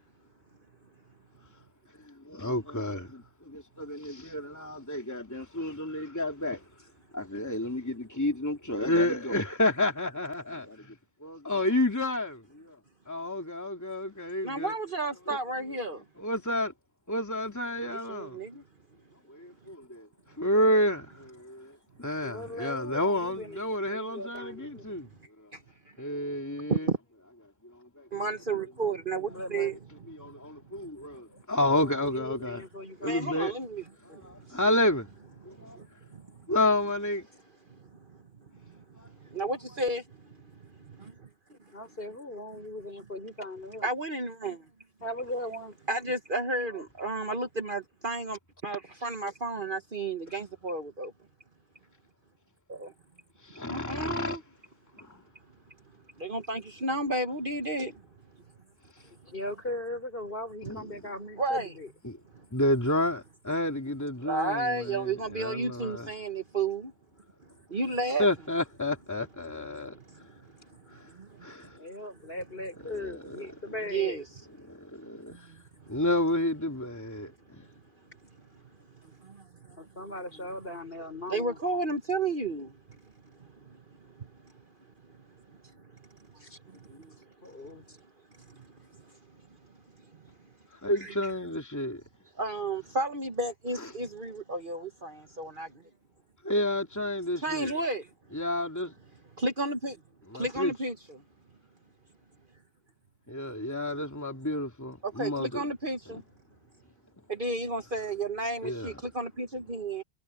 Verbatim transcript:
Okay. Get stuck in this building all day, goddamn. As soon as them niggas got back, I said, hey, let me get the keys to them trucks. I gotta go. I gotta get the fuck oh, you driving? Yeah. Oh, okay, okay, okay. Now, why would y'all stop right here? What's that? What's that time y'all on? For real? Damn, yeah, that's what, what the hell I'm trying to get to. Yeah, yeah. Monitor recording. Now, what you said? Oh, okay, okay, okay. Man, hold on, let me... How living? No, my nigga. Now, what you said? I said, who wrong you was in for? You found the I went in the room. Have a good one. I just, I heard, um, I looked at my thing on my front of my phone and I seen the gangster port was open. So, mm-hmm. They gonna think you snow, baby. Who did that? Yo, Curve, because why would he come back out and right. That drink, I had to get that drink. All right, yo, we're gonna be on YouTube know. saying it, fool. You laugh. Yeah, black, black Curve, hit the bag. Yes. Never hit the bag. Somebody showed down there. They recording, I'm telling you. How you change the shit? Um, follow me back. Is is re? Oh yeah, we friends. So when I yeah, I changed this. Change shit. What? Yeah, just click on the pic. Click picture. on the picture. Yeah, yeah, that's my beautiful. Okay, mother. Click on the picture, and then you're gonna say your name and yeah. shit. Click on the picture again.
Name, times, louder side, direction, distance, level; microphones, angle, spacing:
voice 1, 2.0-6.6 7.1-12.8 13.1-14.7 15.3-15.4 16.2-16.7 17.1-18.4 19.3-20.1 20.4-25.1 25.4-25.5 26.0-26.9 27.6-28.1 30.1-32.6 33.0-33.5 34.0-35.1 35.4-35.8 36.5-37.2 39.0-39.1 53.4-54.4 55.0-55.2 60.6-60.9 62.0-62.2 62.5-66.1 68.2-70.3 70.9-71.1 71.4-71.8 72.8-73.5 74.6-75.5 75.9-77.6 90.8-92.0 93.8-93.9 96.4-97.7 98.3-98.9 100.3-100.7 103.3-105.7 106.1-106.2 108.6-108.9, left 1 dB, 10° left, 2.8 m, -30 dB
voice 2, 14.4-16.0 17.9-18.6 25.5-25.6 26.7-27.0 28.1-29.8 30.2-30.3 33.0-33.8 34.1-34.6 35.6-36.3 37.9-38.0 38.6-41.6 43.8-44.7 45.9-51.1 52.7-52.9 53.7-54.4 56.2-58.0 61.4-61.7 62.3-62.4 64.2-66.9 67.7-68.3 69.9-70.3 70.7-71.5 73.9-74.2 75.3-75.6 79.0-79.8 81.3-82.8 83.4-84.5 85.5-85.6 86.0-86.1 86.3-87.2 87.6-87.7 88.4-89.1 91.0-91.1 92.4-95.8 97.4-98.1 99.4-100.0 100.3-101.2 105.0-106.2 107.3-110.0, right 2 dB, 40° right, 1.5 m, -33 dB
voice 3, 22.2-24.8 29.3-29.8 31.6-33.6 41.7-43.9 45.0-45.8 46.6-46.8 59.3-61.9 71.8-74.3 79.8-81.6 86.4-86.6 87.4-88.0, left 1 dB, 45° left, 5.9 m, -39 dB
omnidirectional pair, 1.4 m